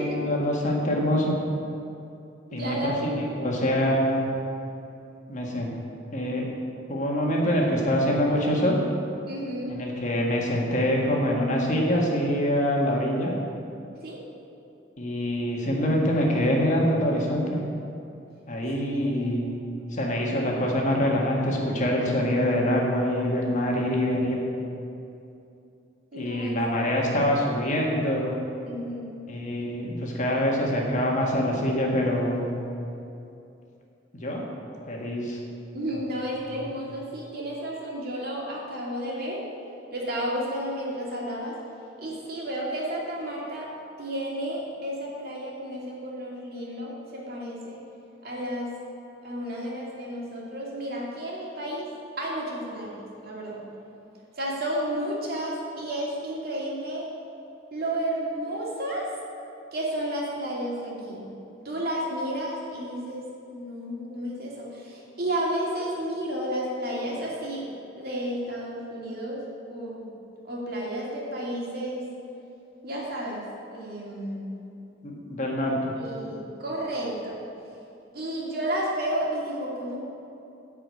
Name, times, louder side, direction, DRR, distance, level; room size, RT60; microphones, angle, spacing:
voice 1, 0.0-1.3 2.5-4.3 5.3-5.7 6.1-6.4 6.9-8.8 9.7-13.3 15.0-17.6 18.5-19.4 19.9-24.4 26.1-28.3 29.3-32.4 34.1-34.4 34.9-35.4 36.6-36.7 75.0-75.9, equal, 45° left, -1 dB, 1.7 m, -25 dB
voice 2, 2.5-3.0 3.3-3.5 9.3-9.8 14.0-14.2 18.9-19.3 19.9-20.0 26.1-26.5 28.7-29.3 35.7-39.4 39.9-41.5 42.0-43.7 44.0-47.8 48.2-48.7 49.2-51.9 52.2-53.0 53.2-53.6 54.4-57.1 57.7-59.0 59.7-61.2 61.6-63.2 63.5-67.7 68.0-69.4 69.7-70.1 70.4-72.0 72.8-74.5 75.9-77.4 78.1-80.0, right 1 dB, 55° right, -4 dB, 2.5 m, -32 dB
11.5 x 5.0 x 8.3 m, 2.7 s
head